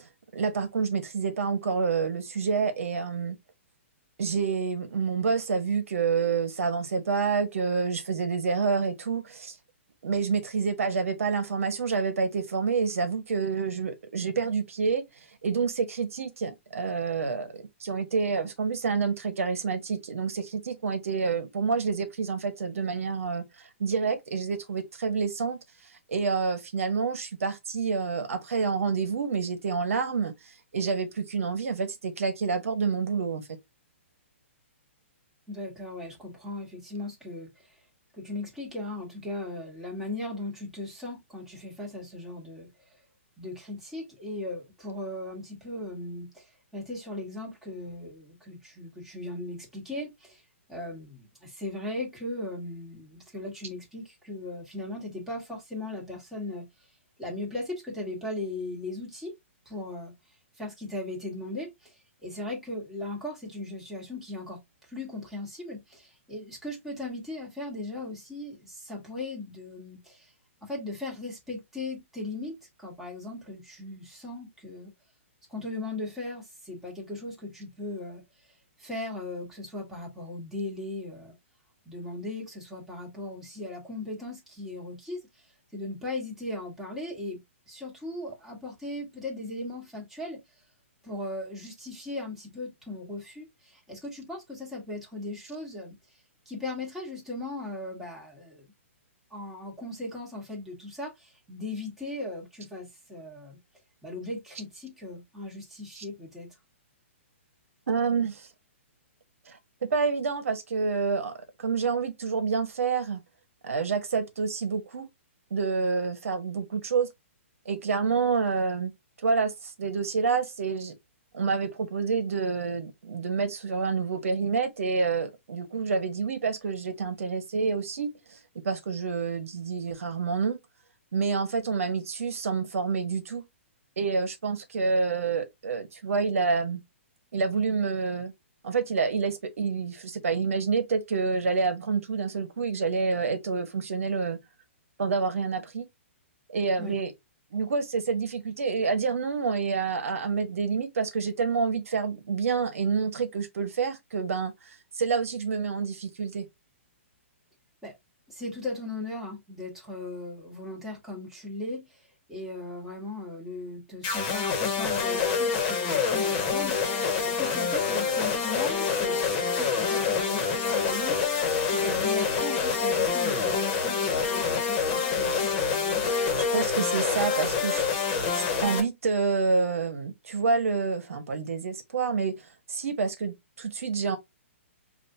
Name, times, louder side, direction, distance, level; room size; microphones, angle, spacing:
voice 1, 0.3-3.4 4.2-9.6 10.0-15.1 15.4-23.4 23.8-25.6 26.1-30.3 30.7-33.4 106.0-106.1 107.9-108.5 109.5-113.2 113.6-115.1 115.5-117.1 117.6-118.9 119.2-120.9 121.3-128.4 128.6-130.6 131.1-133.4 134.0-136.8 137.3-138.3 138.6-144.4 145.0-145.9 146.5-147.1 147.5-156.5 176.3-177.8 178.3-182.4 182.7-184.2, right 5 dB, 80° right, 1.0 m, -28 dB
voice 2, 35.5-37.8 38.1-43.0 43.4-50.4 50.7-56.7 57.2-59.4 59.6-60.1 60.6-64.6 64.9-70.3 70.6-74.9 75.5-81.4 81.8-87.4 87.7-90.4 91.0-96.0 96.4-98.7 99.3-103.6 104.0-106.5 146.8-147.0 157.8-157.9 158.3-176.0, left 2 dB, 5° right, 1.4 m, -38 dB
sound 1, 164.0-178.8, left 6 dB, 30° left, 1.3 m, -26 dB
5.1 x 2.5 x 2.7 m
hypercardioid pair, 150°, 7 cm